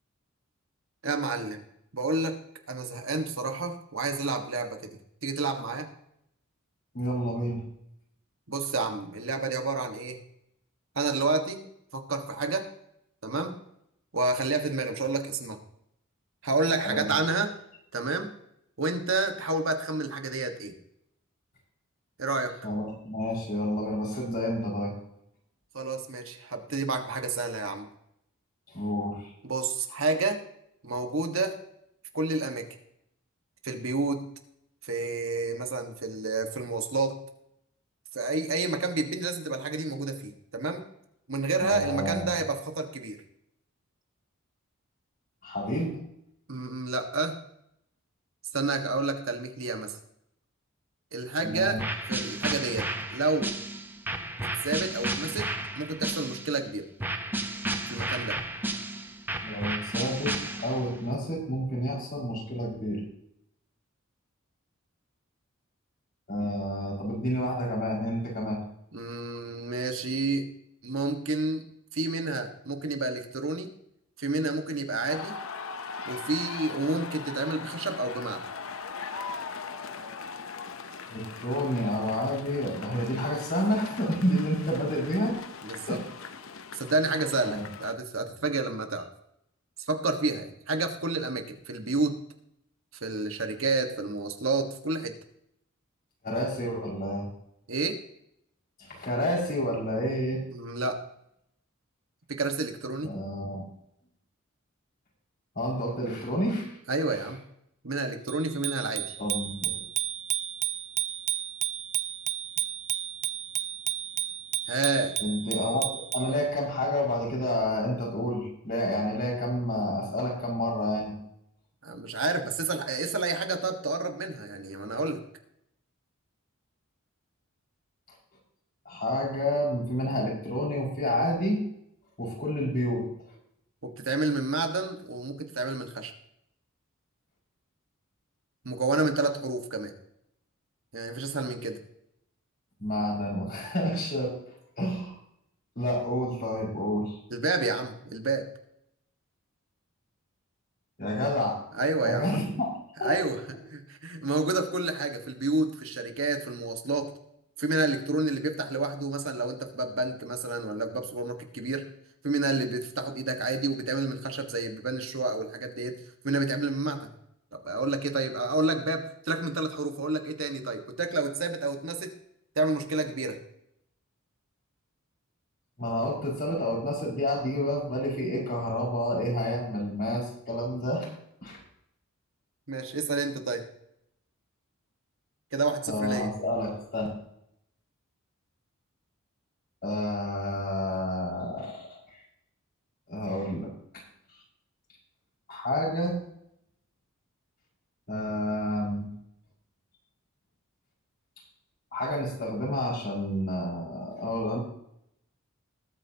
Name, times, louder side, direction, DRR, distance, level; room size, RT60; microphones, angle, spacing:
voice 1, 1.0-1.6 1.9-2.4 2.7-5.9 8.5-10.2 10.9-11.6 11.9-12.7 13.2-13.5 14.1-15.6 16.4-17.5 17.9-18.3 18.8-20.7 22.2-22.6 25.7-27.9 29.4-30.4 30.8-31.6 32.1-32.7 33.6-34.3 34.8-37.2 38.1-40.8 41.3-43.2 46.5-47.4 48.5-50.0 51.1-51.8 52.1-53.6 54.4-55.5 55.8-56.9 57.9-58.3 68.9-70.5 70.8-71.6 71.9-73.7 74.2-75.4 76.0-78.4 85.6-86.0 86.7-89.0 89.8-92.2 93.0-95.1 97.7-98.0 100.5-101.0 102.3-103.1 106.9-107.4 107.8-109.2 114.7-115.1 121.8-125.2 133.8-136.1 138.6-139.9 140.9-141.8 147.3-148.5 151.8-152.4 153.0-153.4 153.7-157.1 157.6-161.9 162.2-166.0 166.2-167.1 167.5-172.1 172.5-173.4 182.7-183.6 185.5-186.3, right 3 dB, 75° right, 5 dB, 1.7 m, -29 dB
voice 2, 6.9-7.6 16.8-17.1 22.6-25.0 28.7-29.3 41.6-42.3 45.4-46.0 51.4-51.8 59.4-63.0 66.3-68.6 81.1-85.4 85.9-86.0 87.4-87.7 96.2-97.3 98.8-100.4 103.0-103.7 105.5-106.8 107.1-107.2 109.2-109.7 115.2-115.8 116.1-121.2 128.9-131.6 132.2-133.1 142.8-144.3 144.8-145.2 145.8-147.2 151.0-151.6 152.0-152.7 153.0-153.2 175.8-181.1 181.4-181.6 185.9-187.1 189.8-192.2 193.1-193.7 195.5-196.2 198.1-199.1 201.9-204.6, left 1 dB, 45° left, -3 dB, 5.7 m, -29 dB
sound 1, 51.8-56.6 57.0-61.0, right 1 dB, 10° right, 0.9 m, -33 dB
sound 2, 75.1-88.0, left 5 dB, 75° left, 0.8 m, -40 dB
Bicycle bell, 108.3-116.4, right 12 dB, 35° right, 0.5 m, -32 dB
20.0 x 9.2 x 2.9 m, 0.74 s
head